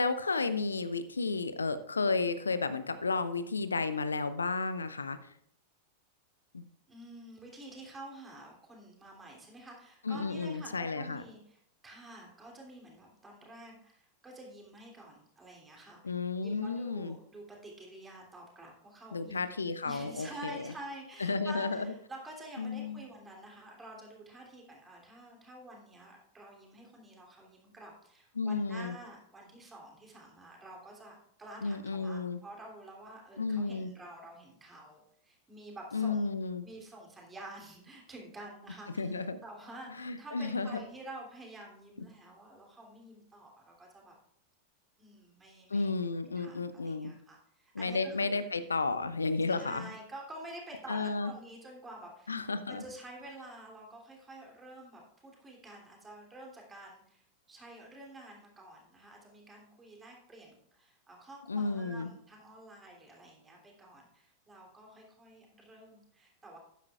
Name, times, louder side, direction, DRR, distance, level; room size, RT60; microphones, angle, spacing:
voice 1, 0.0-5.3 6.5-6.6 10.0-11.2 16.0-17.2 19.1-20.7 21.2-21.9 22.6-23.0 28.4-29.0 31.6-32.4 33.4-33.9 35.9-36.6 39.0-39.4 40.0-40.8 45.7-47.1 47.7-49.9 50.9-51.3 52.3-52.8 61.5-62.1, left 4 dB, 75° left, 13 dB, 0.6 m, -32 dB
voice 2, 6.9-19.5 19.8-36.3 36.6-44.1 45.0-48.5 49.5-52.4 52.6-66.6, right 1 dB, 15° right, -1 dB, 2.9 m, -49 dB
12.5 x 9.6 x 2.4 m, 0.71 s
figure-of-eight pair, 90°, 0 cm